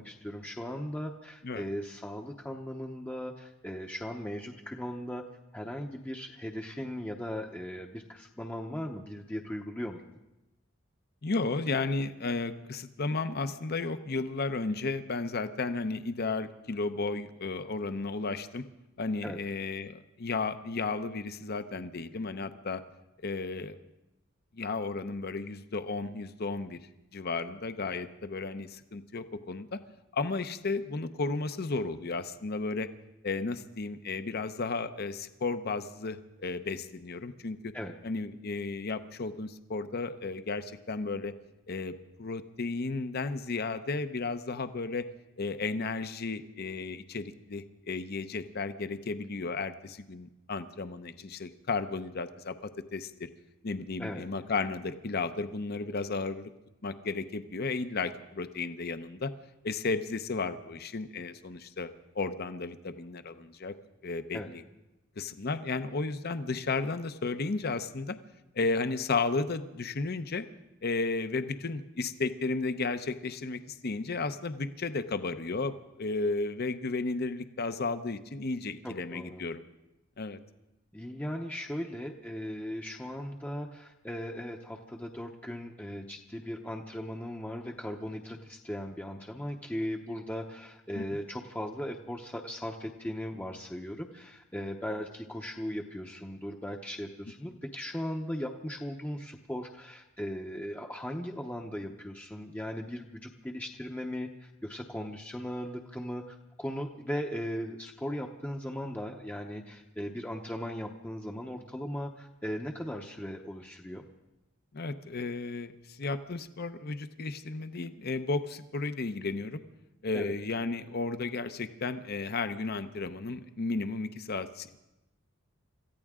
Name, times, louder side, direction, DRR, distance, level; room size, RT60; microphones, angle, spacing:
voice 1, 0.0-5.2 5.5-10.0 19.2-19.4 37.7-37.9 54.0-54.2 64.3-64.5 78.8-79.4 80.9-114.0 120.1-120.4, equal, 10° left, 1 dB, 0.8 m, -38 dB
voice 2, 11.2-18.6 19.0-22.8 23.2-23.7 24.5-26.8 27.1-29.8 30.1-32.9 33.2-37.7 38.0-41.3 41.7-41.9 42.2-45.1 45.4-53.3 53.6-56.4 56.8-59.3 59.6-61.9 62.1-63.7 64.0-64.6 65.2-68.2 68.5-70.5 70.8-79.6 80.2-80.4 91.0-91.1 114.7-119.6 120.0-124.8, left 3 dB, 50° left, 10 dB, 0.8 m, -33 dB
26.5 x 15.0 x 3.7 m, 0.95 s
head